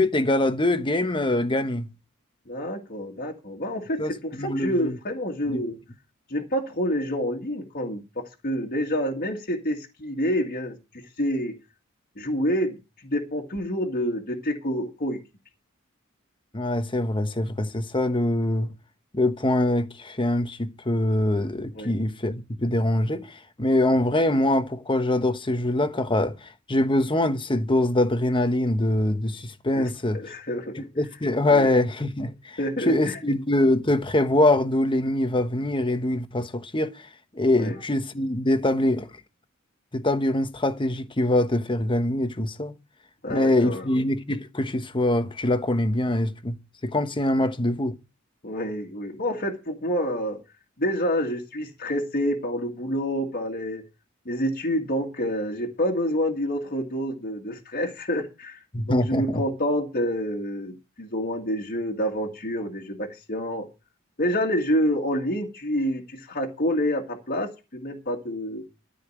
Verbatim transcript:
est égal à deux, game euh, gagné. D'accord, d'accord. Bah, en fait, Ça, c'est c'est pour ça pour que je, le. vraiment, je, les- j'aime pas trop les gens en ligne, comme, parce que déjà, même si tu es skillé, eh bien, tu sais jouer, tu dépends toujours de, de tes co- coéquipiers. Ouais, c'est vrai, c'est vrai. C'est ça le, le point qui fait un petit peu, Oui, qui fait un petit peu déranger. Mais en vrai, moi, pourquoi j'adore ces jeux-là? Car euh, j'ai besoin de cette dose d'adrénaline, de, de suspense. c'est vrai. Tu essaies, Oui. ouais, tu essaies de te prévoir d'où l'ennemi va venir et d'où il va sortir. Et Oui. tu essaies d'établir d'établir une stratégie qui va te faire gagner et tout ça. Mais il faut D'accord. une équipe que tu sois, que tu la connais bien et tout. C'est comme si un match de foot. Oui, oui. Bon, en fait, pour moi, euh, déjà, je suis stressé par le boulot, par les, les études, donc euh, j'ai pas besoin d'une autre dose de, de stress. Donc, je me contente euh, plus ou moins des jeux d'aventure, des jeux d'action. Déjà, les jeux en ligne, tu, tu seras collé à ta place, tu peux même pas te,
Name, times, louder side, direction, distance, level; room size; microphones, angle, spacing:
voice 1, 0.0-1.9 4.0-5.0 5.5-5.6 16.5-18.7 19.1-30.2 30.8-32.6 32.9-37.1 37.3-39.1 39.9-42.7 43.3-46.6 46.8-48.0 58.7-59.4, left 1 dB, 25° left, 1.1 m, -24 dB
voice 2, 2.5-5.8 6.3-11.6 12.2-12.8 13.0-15.2 21.7-21.9 29.7-30.8 31.5-31.7 32.6-33.2 37.6-37.8 43.2-43.8 47.4-47.5 48.4-50.4 50.8-53.8 54.3-63.7 64.2-68.6, equal, 45° left, 1.9 m, -28 dB
13.5 x 5.8 x 8.6 m
head